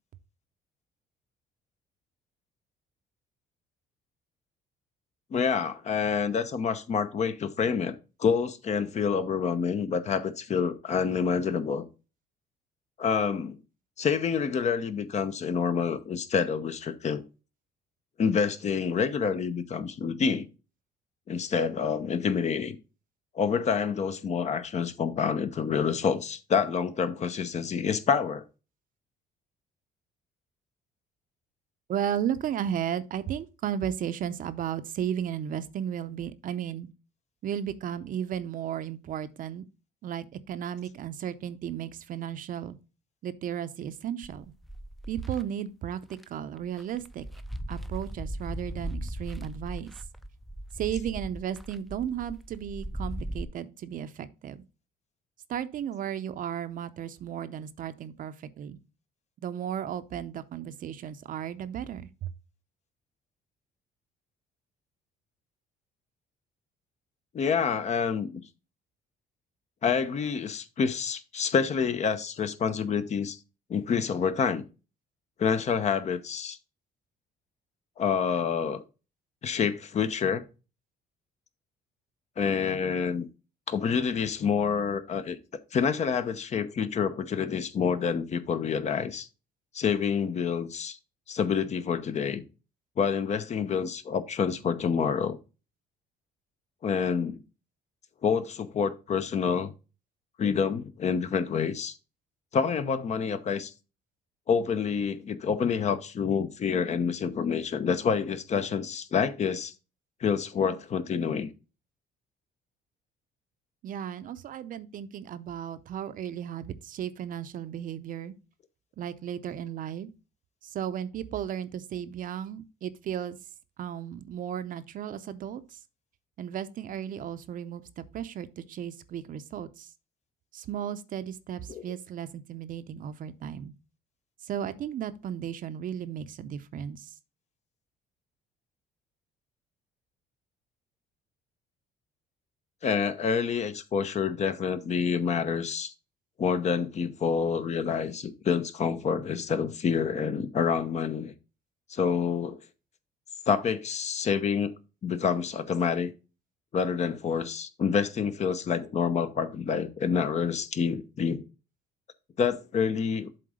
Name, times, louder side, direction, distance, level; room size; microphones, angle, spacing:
voice 1, 5.3-7.9 8.2-11.9 13.0-13.6 14.0-17.2 18.2-20.5 21.3-22.8 23.3-28.4 67.3-68.4 69.8-73.4 73.7-74.6 75.4-76.6 78.0-78.8 79.4-80.4 82.4-83.3 83.7-85.4 85.7-89.3 89.7-91.0 91.3-92.4 93.0-95.4 96.8-97.4 98.2-99.7 100.4-101.9 102.5-103.7 104.5-109.7 110.2-111.5 131.7-131.8 142.8-145.9 146.4-151.3 151.9-152.6 153.5-154.7 155.0-156.1 156.7-161.4 162.4-163.3, left 6 dB, 40° left, 0.8 m, -27 dB
voice 2, 31.9-36.9 37.4-39.6 40.0-42.8 43.2-44.5 45.1-47.2 47.7-49.9 50.7-54.6 55.5-58.8 59.4-62.3 113.8-118.3 119.0-120.1 120.6-123.4 123.8-125.8 126.4-129.9 130.5-133.7 134.4-137.1, right 9 dB, 55° right, 0.6 m, -34 dB
sound 1, 44.2-45.4 46.1-46.2 46.6-53.4, right 1 dB, ahead, 0.5 m, -38 dB
7.7 x 3.8 x 5.0 m
cardioid pair, 110°, 17 cm